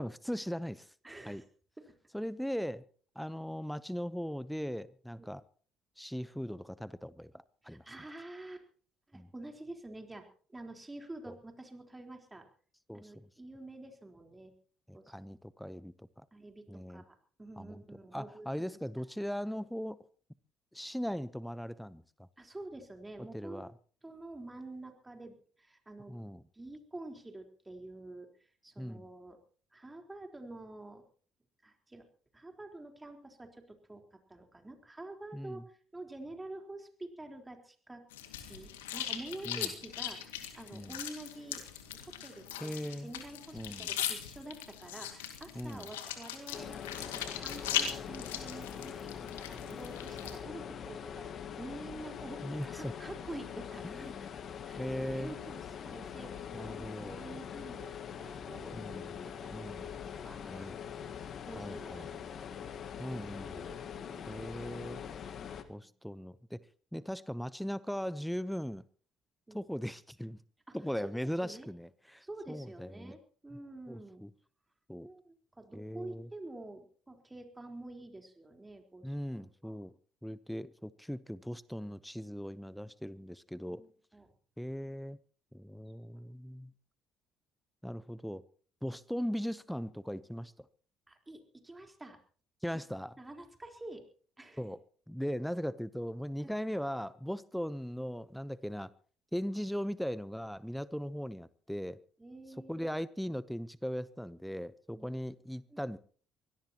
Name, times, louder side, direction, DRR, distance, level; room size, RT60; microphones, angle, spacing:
voice 1, 0.0-0.9 1.3-1.4 2.1-2.8 3.2-5.4 6.0-7.3 7.6-7.8 9.1-9.3 11.3-11.4 12.9-13.3 14.9-16.1 16.7-17.0 17.6-17.8 18.1-20.0 20.7-22.3 23.3-23.7 26.1-26.4 28.8-29.0 35.3-35.6 39.4-39.7 40.7-40.9 42.6-43.1 43.5-43.9 45.5-45.9 52.4-52.9 53.8-54.1 54.8-55.4 56.5-57.2 58.7-59.2 59.5-59.9 60.5-60.7 61.6-62.3 63.0-63.7 64.3-65.0 65.7-66.6 66.9-68.8 69.5-70.4 70.7-73.2 73.9-74.3 74.9-75.1 75.7-76.3 79.0-79.9 80.2-83.8 84.6-85.2 85.5-86.7 87.8-88.4 88.8-90.5 92.6-93.1 94.6-94.8 95.1-98.9 99.3-102.0 102.7-106.0, equal, ahead, 17 dB, 0.8 m, -39 dB
voice 2, 1.0-1.4 1.8-1.9 5.1-5.3 7.6-8.6 9.1-12.5 12.9-14.5 14.9-15.1 16.3-18.7 22.4-23.6 24.0-26.2 26.5-29.4 29.7-31.0 31.6-32.1 32.3-38.0 38.5-41.6 41.9-51.3 51.6-53.9 54.2-60.7 61.0-62.7 63.1-64.3 64.7-65.5 65.8-65.9 69.5-69.7 70.7-70.8 71.2-71.7 72.2-74.3 75.0-79.2 79.6-79.8 83.6-84.3 86.1-86.2 91.1-92.2 93.2-94.0 94.4-94.6 96.4-96.5 102.2-102.8 104.9-105.1 105.7-105.8, right 2 dB, 15° right, 3 dB, 4.1 m, -48 dB
sound 1, 38.1-50.4, left 10 dB, 85° left, 2.1 m, -40 dB
sound 2, 46.5-65.6, left 8 dB, 55° left, 1.5 m, -43 dB
24.0 x 17.5 x 3.0 m, 0.43 s
hypercardioid pair, 55°, 0 cm